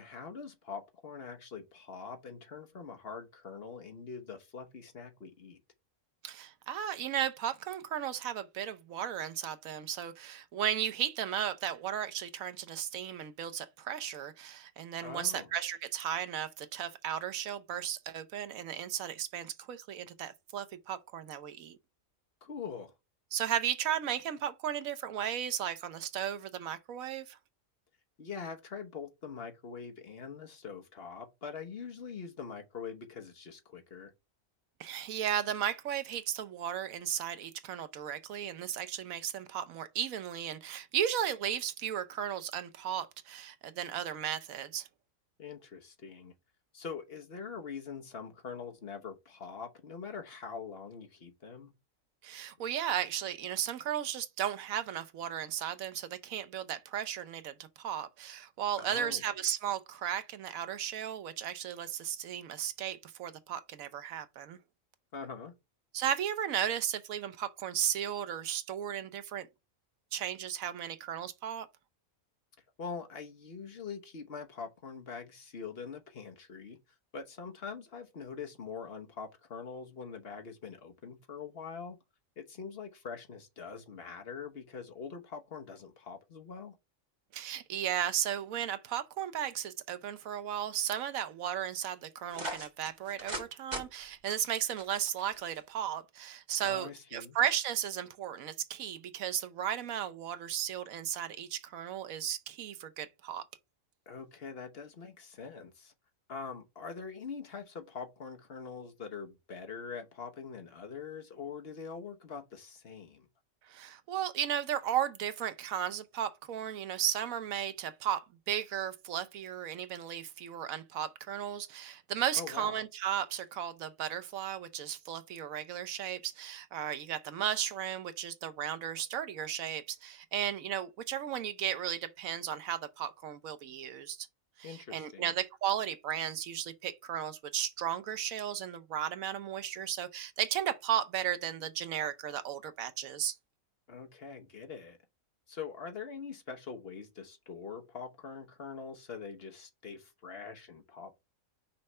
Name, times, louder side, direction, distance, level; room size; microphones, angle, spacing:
voice 1, 0.0-5.6 15.0-15.5 22.4-22.9 28.2-34.1 45.4-46.3 46.7-51.7 58.8-59.2 65.1-65.5 72.8-76.8 77.1-82.0 82.4-86.7 96.6-97.4 104.1-105.9 106.3-113.3 122.3-122.7 134.6-135.3 143.9-145.0 145.5-151.1, left 6 dB, 50° left, 1.1 m, -43 dB
voice 2, 6.2-21.8 23.3-27.4 34.8-44.9 52.2-64.6 65.9-69.5 70.1-71.7 87.3-103.5 113.7-134.3 134.6-143.4, right 10 dB, 85° right, 1.1 m, -35 dB
sound 1, 92.3-93.5 93.7-93.8 94.3-95.6, right 1 dB, 30° right, 1.7 m, -39 dB
5.7 x 3.2 x 5.3 m
omnidirectional pair, 1.4 m